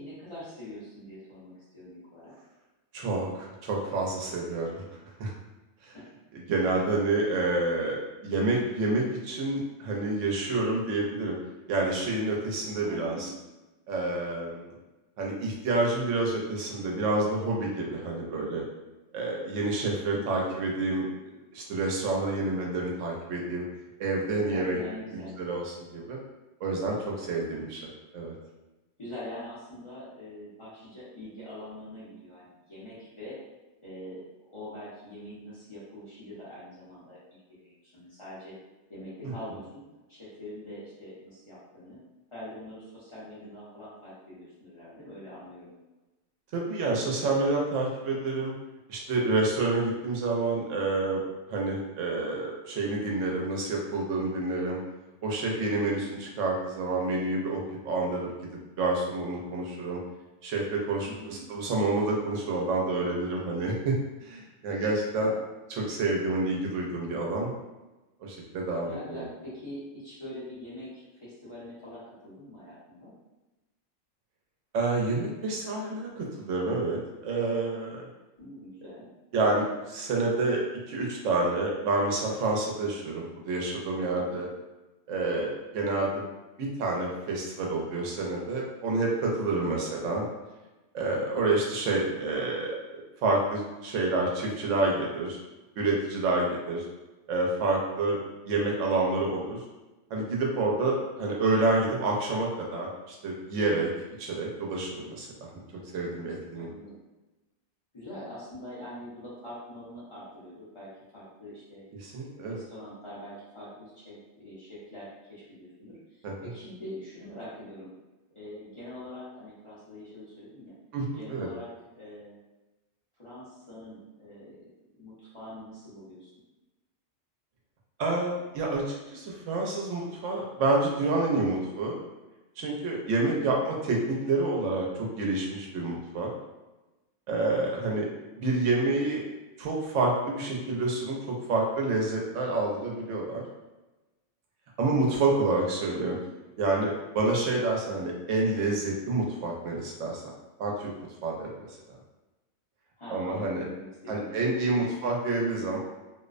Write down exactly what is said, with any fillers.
Ne kadar seviyorsun diye sormak istiyorum ilk olarak. Çok, çok fazla seviyorum. Genelde, hani, eee, yemek yemek için, hani, yaşıyorum diyebilirim. Yani şeyin ötesinde Hı hı. biraz, emm, hani, ihtiyacın biraz ötesinde, biraz da hobi gibi, hani, böyle, eee, yeni şefleri takip edeyim, işte, restoranda yeni menülerini takip edeyim, evde en iyi Ne yemek kadar güzel. güzel olsun gibi. O yüzden çok sevdiğim bir şey. Evet. Güzel, yani, aslında, eee, başlıca ilgi alanlarına gidiyor. Hani, yemek ve, eee, o belki yemeğin nasıl yapılışıyla da aynı zamanda ilgileniyorsun. Hani, sadece yemekte Hı hı. kalmıyorsun, şeflerin de, işte, nasıl yaptığını, herhâlde bunları sosyal medyadan falan takip ediyorsundur herhâlde, değil mi? Öyle anlıyorum. Tabii, ya, sosyal medyadan takip ederim. İşte, restorana gittiğim zaman, eee, hani, eee, şeyini dinlerim, nasıl yapıldığını dinlerim. O şef yeni menüsünü çıkarttığı zaman menüyü bir okuyup anlarım. Gidip garsonla onunla konuşurum. Şefle Hı konuşup hı. fırsat bulursam onunla da konuşur, ondan da öğrenirim, hani. Yani, gerçekten çok sevdiğim, hani, ilgi duyduğum bir alan. O şekilde devam Güzel, güzel. ediyorum. Peki, hiç böyle bir yemek festivaline falan katıldın mı hayatında? Eee, yemek festivallerine katılıyorum, evet. Eee Hımm, güzel. Yani, senede iki üç tane. Ben mesela Fransa'da yaşıyorum. Burada yaşadığım yerde, eee, genelde bir tane festival oluyor senede. Ona hep katılırım mesela. Eee, oraya, işte, şey, eee, farklı şeyler, çiftçiler gelir, üreticiler gelir, eee, farklı yemek alanları olur. Hani, gidip orada, hani, öğlen gidip akşama kadar, işte, yiyerek, içerek dolaşırım mesela. Hani, çok sevdiğim bir etkinlik. Anladım. Güzel. Aslında, yani, bu da farkındalığını artırıyordur. Belki farklı, işte, Kesinlikle, evet. restoranlar, belki farklı şef eee, şefler keşfediyorsundur. Hı hı. Peki, şimdi şunu merak ediyorum. Eee, genel olarak, hani, Fransa'da yaşadığını söyledin ya, Hı hı, genel evet. olarak, eee, Fransa'nın, eee, mutfağını nasıl buluyorsun? Emm, ya, açıkçası Fransız mutfağı bence dünyanın en iyi mutfağı. Çünkü yemek yapma teknikleri olarak çok gelişmiş bir mutfak. Eee, hani, bir yemeği çok farklı bir şekilde sunup çok farklı lezzetler aldırabiliyorlar. Ama mutfak olarak söylüyorum. Yani, bana şey dersen, hani, en lezzetli mutfak neresi dersen, ben Türk mutfağı derim mesela. Ha, Ama, anladım hani demek hani, istediğini. en iyi mutfak diyebiliriz ama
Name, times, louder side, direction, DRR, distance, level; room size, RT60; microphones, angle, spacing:
voice 1, 0.0-2.3 5.9-6.0 6.9-7.0 12.8-13.4 18.3-18.6 20.1-20.6 24.5-25.4 27.3-27.6 29.0-33.4 33.8-38.5 38.9-39.8 40.1-42.0 42.3-45.7 61.0-61.5 65.0-65.4 68.8-73.1 78.4-79.1 84.2-84.4 96.4-96.6 106.5-107.0 107.9-111.8 112.3-117.9 118.3-120.7 121.1-122.4 123.2-126.3 133.3-133.7 138.9-139.2 147.8-148.1 153.0-154.3 154.8-155.0, left 1 dB, 30° left, -11 dB, 0.7 m, -44 dB
voice 2, 2.9-4.8 5.2-5.3 5.8-5.9 6.3-8.0 8.2-11.4 11.7-13.3 13.9-14.7 15.2-18.6 19.1-21.1 21.5-23.6 24.0-24.8 25.1-26.2 26.6-27.8 28.1-28.3 46.5-48.5 48.9-51.2 51.5-54.8 55.2-60.0 60.4-63.9 64.2-65.3 65.7-67.5 68.2-69.2 74.7-78.1 79.3-80.6 80.9-84.5 85.1-86.3 86.6-90.2 90.9-95.4 95.8-96.8 97.3-98.2 98.5-99.6 100.1-103.9 104.2-105.3 105.5-105.6 105.9-106.7 112.0-112.6 116.2-116.3 120.9-121.5 128.0-132.0 132.6-136.3 137.3-138.1 138.4-139.2 139.6-143.5 144.8-146.2 146.6-150.3 150.6-150.9 151.2-151.7 153.1-153.6 154.1-155.8, right 2 dB, 90° right, -1 dB, 1.0 m, -28 dB
2.5 x 2.0 x 2.4 m, 1.1 s
omnidirectional pair, 1.2 m